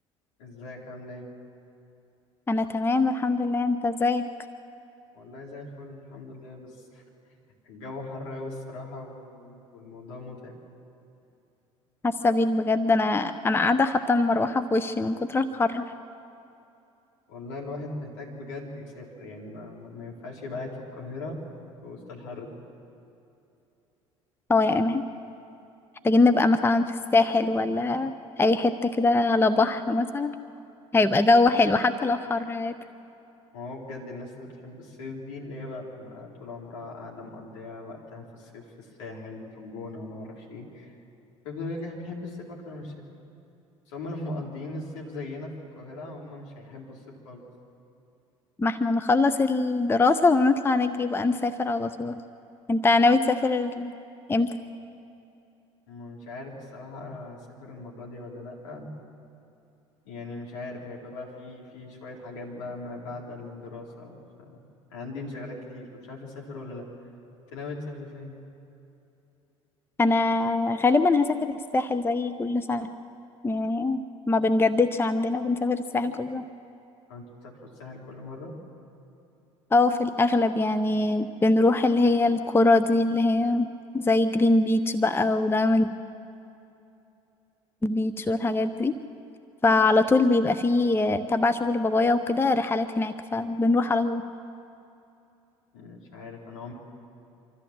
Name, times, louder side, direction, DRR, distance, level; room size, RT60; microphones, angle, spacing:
voice 1, 0.4-1.3 5.1-7.0 7.6-10.6 17.3-22.6 33.5-41.0 41.4-42.9 43.9-47.4 55.9-58.9 60.0-64.6 64.9-66.9 67.5-68.3 77.1-78.5 95.7-96.7, left 2 dB, 70° left, -3 dB, 3.9 m, -39 dB
voice 2, 2.5-4.3 12.0-15.8 24.5-25.0 26.0-30.3 30.9-32.7 48.6-52.2 52.7-53.9 54.3-54.5 70.0-72.9 73.4-76.4 79.7-83.7 83.9-85.9 87.8-89.0 89.6-94.2, left 3 dB, 15° left, 11 dB, 0.7 m, -23 dB
25.5 x 14.0 x 7.5 m, 2.8 s
figure-of-eight pair, 65°, 16 cm